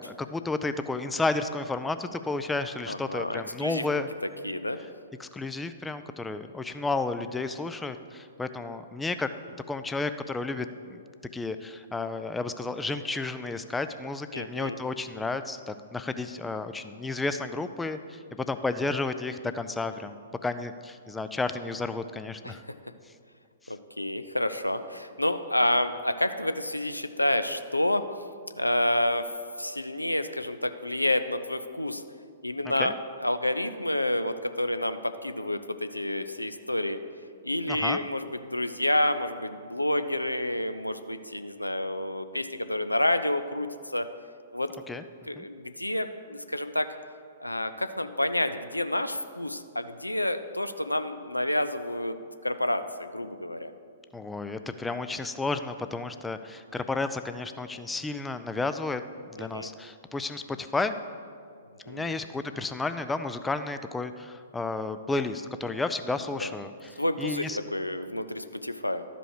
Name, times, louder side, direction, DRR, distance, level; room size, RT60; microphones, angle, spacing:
voice 1, 0.0-4.1 5.2-9.3 9.7-11.0 11.3-20.2 20.4-22.6 23.6-23.7 32.6-33.0 37.7-38.0 44.9-45.0 45.4-45.5 54.1-59.0 59.3-60.9 61.9-67.6, left 3 dB, 10° left, 10 dB, 0.3 m, -32 dB
voice 2, 2.9-3.8 4.4-4.8 14.3-14.8 22.4-22.6 23.7-28.1 28.5-29.3 29.6-32.0 32.4-32.9 33.2-37.0 37.4-44.1 44.5-44.7 45.3-46.9 47.4-52.2 52.4-53.7 59.4-59.7 61.9-62.2 66.4-66.5 67.0-69.0, left 1 dB, 90° left, 10 dB, 0.4 m, -29 dB
12.0 x 5.0 x 4.9 m, 2.3 s
figure-of-eight pair, 115°, 0 cm